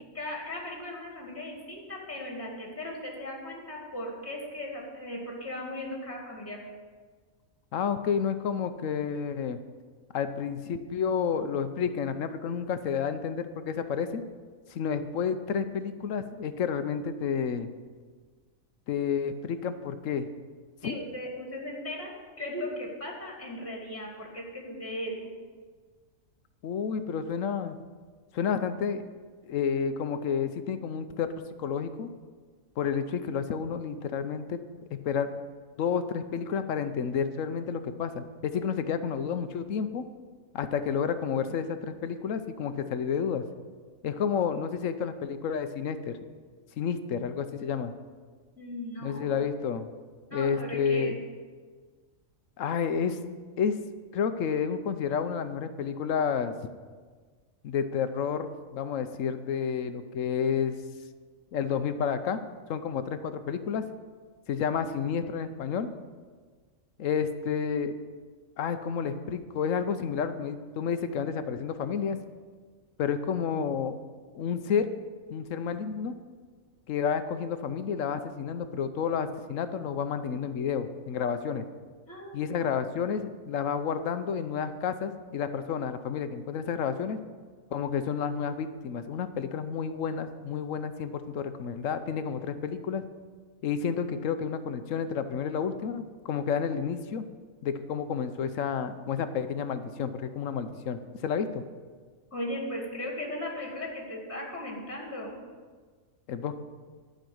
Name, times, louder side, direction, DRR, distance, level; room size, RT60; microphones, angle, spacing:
voice 1, 0.1-6.6 20.8-25.3 48.6-49.2 50.3-51.2 82.1-82.5 102.3-105.3, left 1 dB, 10° left, -1 dB, 2.0 m, -37 dB
voice 2, 7.7-9.6 10.1-14.2 14.7-17.7 18.9-20.3 20.8-21.0 26.6-27.8 28.3-29.0 29.4-31.3 31.6-32.1 32.8-34.6 34.9-35.3 35.8-40.0 40.5-43.4 44.0-46.2 46.8-47.9 49.0-49.9 50.3-51.2 52.6-53.2 53.6-53.8 54.1-56.5 57.6-60.8 61.5-62.4 62.7-63.8 64.5-65.9 67.0-68.0 68.6-72.2 73.0-74.0 74.3-74.9 75.3-76.1 76.9-81.7 82.3-87.2 87.7-93.0 93.6-97.2 97.6-101.6 106.3-106.6, left 7 dB, 75° left, 10 dB, 1.1 m, -30 dB
11.5 x 5.6 x 7.8 m, 1.5 s
omnidirectional pair, 1.4 m